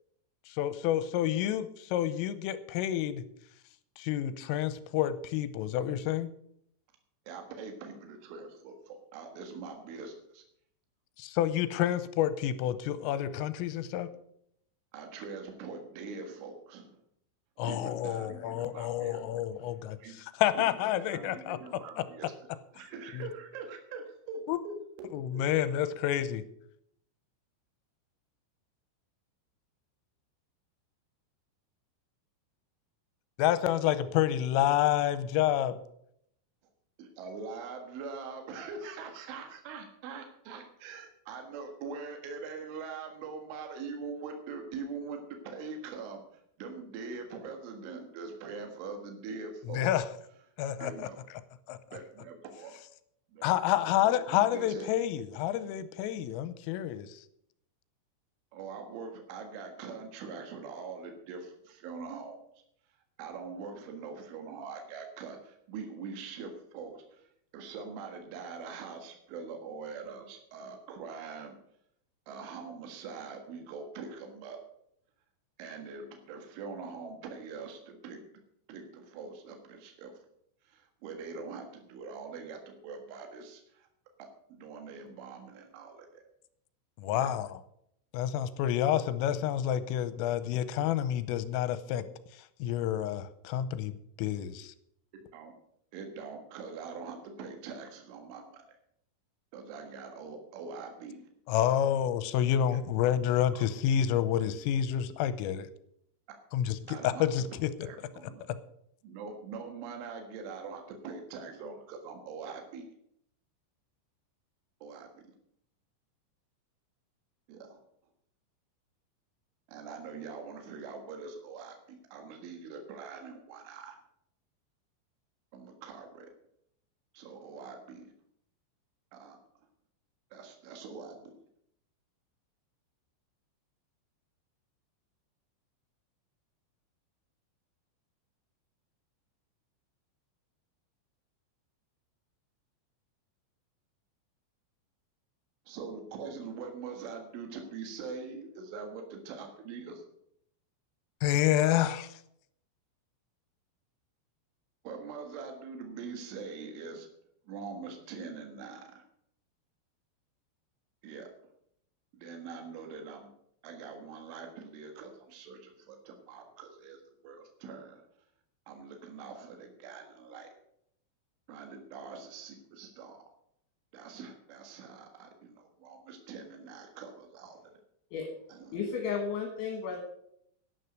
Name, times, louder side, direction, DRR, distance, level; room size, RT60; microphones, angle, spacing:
voice 1, 0.5-3.2 4.0-6.3 11.2-14.1 17.6-21.6 23.1-23.2 24.5-24.6 25.1-26.4 33.4-35.8 49.7-50.1 50.6-50.9 51.7-51.8 53.4-57.2 87.0-87.6 88.1-92.1 92.6-93.9 94.2-94.7 101.5-105.7 106.5-107.7 151.2-152.1, left 11 dB, 85° left, 13 dB, 3.3 m, -29 dB
voice 2, 7.3-10.4 14.9-16.9 17.6-19.4 20.0-20.1 20.5-22.3 22.7-25.1 25.3-25.4 37.0-50.1 50.8-51.2 51.9-52.7 53.3-54.9 58.5-62.4 63.2-71.5 72.3-74.6 75.6-78.2 78.7-80.2 80.7-83.9 84.2-86.2 87.1-87.3 95.3-95.5 95.9-98.6 99.5-101.2 102.7-102.8 103.5-103.7 106.9-107.3 107.8-108.5 109.0-112.9 114.8-115.1 117.5-117.8 119.7-124.0 125.5-126.3 127.1-128.1 129.1-129.4 130.3-131.3 145.7-150.0 154.8-157.1 157.5-159.0 161.0-161.3 162.1-163.3 163.6-168.0 168.7-170.5 171.5-173.2 173.9-177.6 178.5-179.0, right 5 dB, 70° right, 4 dB, 4.0 m, -43 dB
voice 3, 178.7-180.0, left 6 dB, 70° left, 2 dB, 3.6 m, -33 dB
11.0 x 10.0 x 6.6 m, 0.71 s
omnidirectional pair, 5.9 m